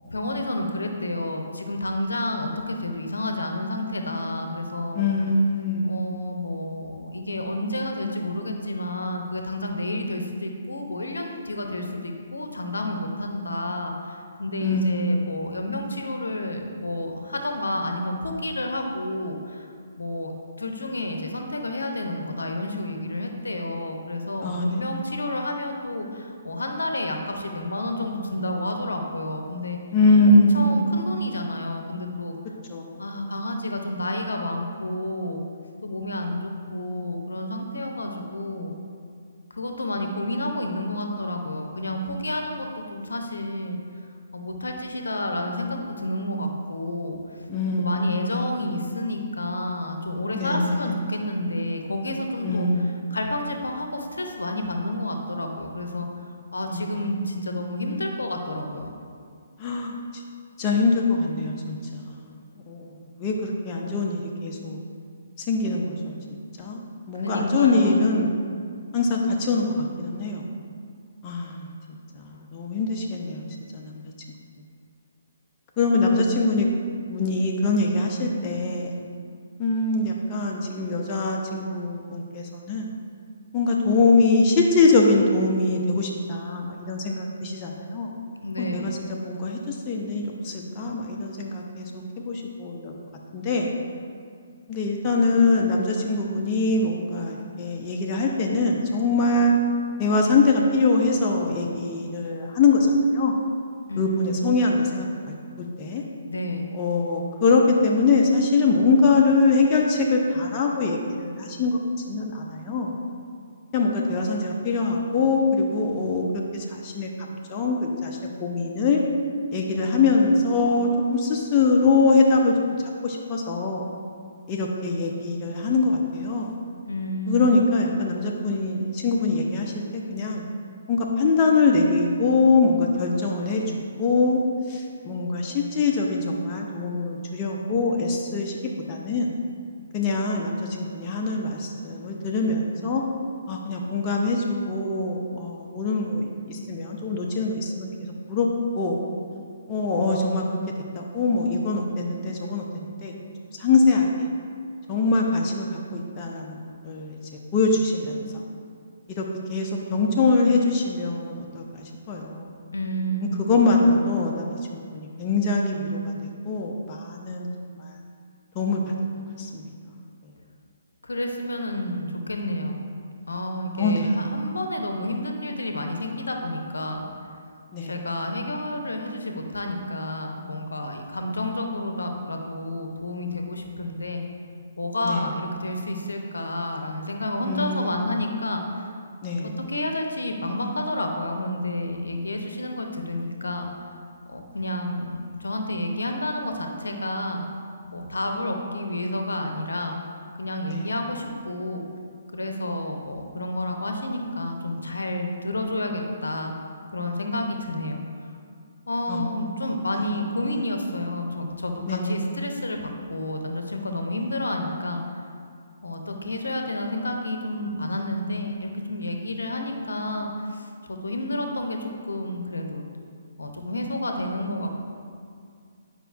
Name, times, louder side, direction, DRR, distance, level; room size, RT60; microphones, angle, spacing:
voice 1, 0.1-5.1 5.8-20.3 20.6-29.8 30.3-32.3 33.0-35.4 35.8-38.7 39.5-43.8 44.3-47.4 47.8-52.7 53.1-58.9 67.2-68.1 88.4-89.0 103.9-104.4 106.3-106.7 126.9-127.7 162.7-163.4 171.0-172.9 173.3-177.0 177.8-184.2 184.8-188.9 189.4-193.9 194.3-197.5 197.8-200.0 200.4-201.8 202.3-206.6 206.9-208.3 208.9-215.0 215.8-222.9 223.4-224.9, left 1 dB, 65° left, 4 dB, 0.7 m, -30 dB
voice 2, 4.9-6.0 14.6-15.2 24.4-24.8 29.9-30.8 32.7-33.0 47.5-48.2 50.4-51.0 52.4-52.9 56.7-57.0 59.6-60.0 60.6-62.2 62.7-64.8 65.5-66.1 66.6-68.4 68.9-70.4 71.2-71.7 72.2-73.5 73.7-74.0 75.8-76.7 77.1-78.9 79.6-82.9 83.5-88.1 88.6-92.9 93.3-93.7 94.7-99.5 100.0-102.9 103.1-103.3 104.0-106.0 106.7-111.8 112.1-112.9 113.7-117.1 117.5-119.0 119.5-122.5 123.0-123.8 124.5-126.5 127.3-130.5 130.9-133.6 134.0-134.4 134.7-138.6 138.9-139.4 139.9-143.0 143.5-149.0 149.7-150.4 151.0-153.1 153.6-154.1 154.9-157.2 157.5-158.4 159.1-162.6 163.4-167.5 167.8-167.9 168.6-168.9 169.4-169.6 173.8-174.2 177.7-177.9 185.0-185.2 187.4-188.0 189.2-189.5 200.7-200.9 209.1-209.3 211.9-212.2, left 3 dB, 25° left, -1 dB, 0.5 m, -23 dB
8.8 x 5.2 x 2.5 m, 2.2 s
figure-of-eight pair, 130°, 0 cm